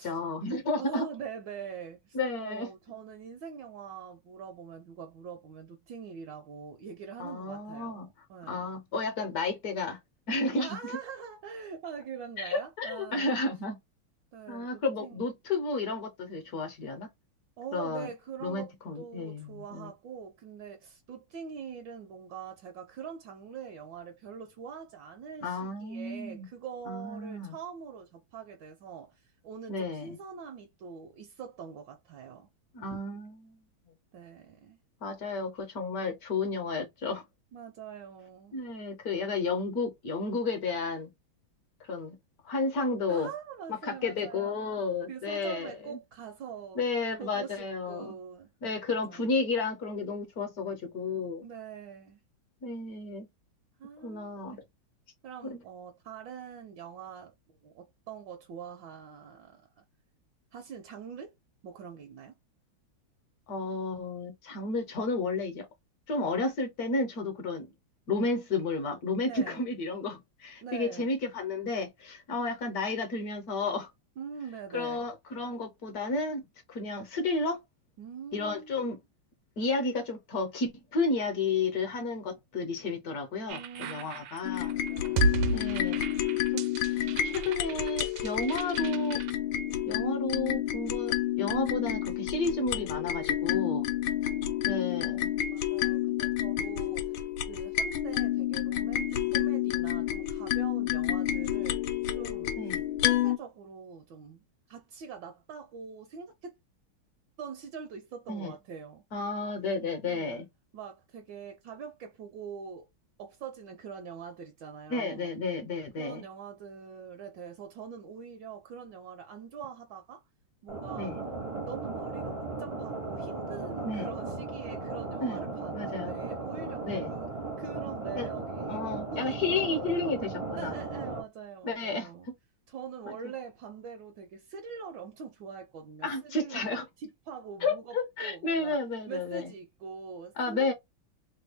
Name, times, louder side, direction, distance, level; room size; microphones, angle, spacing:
voice 1, 0.0-1.0 2.1-2.7 7.2-8.1 8.5-10.0 10.3-10.8 12.4-13.8 14.5-17.1 17.7-18.1 18.4-19.9 25.4-26.5 26.9-27.5 29.7-30.2 32.7-33.6 35.0-37.2 38.5-41.1 41.9-42.2 42.4-43.3 43.8-46.0 46.8-48.1 48.6-51.5 52.6-53.3 54.0-54.6 55.4-55.6 63.5-65.7 66.1-67.7 68.1-73.9 74.7-77.6 78.3-79.0 79.6-84.7 85.5-86.0 86.5-89.2 89.9-93.9 94.6-95.3 102.6-102.8 108.3-108.5 109.1-110.4 114.9-116.2 121.0-121.2 123.8-124.1 125.2-125.4 125.7-126.1 126.8-127.1 128.2-128.3 128.7-130.7 131.6-132.3 133.1-133.2 136.0-136.8 137.6-139.5 140.4-140.7, left 3 dB, 60° left, 1.0 m, -32 dB
voice 2, 0.8-8.8 10.5-13.4 14.3-15.3 17.6-32.5 34.1-34.8 37.5-38.6 43.1-44.7 45.1-46.8 47.2-48.5 48.9-49.4 51.4-52.2 53.8-54.4 55.2-57.3 57.6-59.8 60.5-61.4 61.6-62.3 69.2-69.6 70.6-71.1 74.2-75.1 78.0-79.0 83.5-84.1 84.6-85.3 87.0-87.5 93.6-93.9 95.5-97.2 97.5-102.7 103.0-106.6 107.4-109.0 110.0-110.4 110.7-112.9 113.2-115.3 116.0-120.2 120.6-121.2 121.6-127.3 127.6-128.8 129.1-130.3 130.5-132.3 132.7-138.8 139.1-140.7, right 7 dB, 75° right, 1.2 m, -44 dB
sound 1, 83.5-89.3, right 3 dB, 90° right, 1.4 m, -33 dB
sound 2, 84.4-103.4, left 12 dB, 75° left, 1.3 m, -30 dB
sound 3, 120.7-131.2, right 3 dB, 45° right, 0.4 m, -36 dB
3.4 x 2.2 x 3.3 m
omnidirectional pair, 2.2 m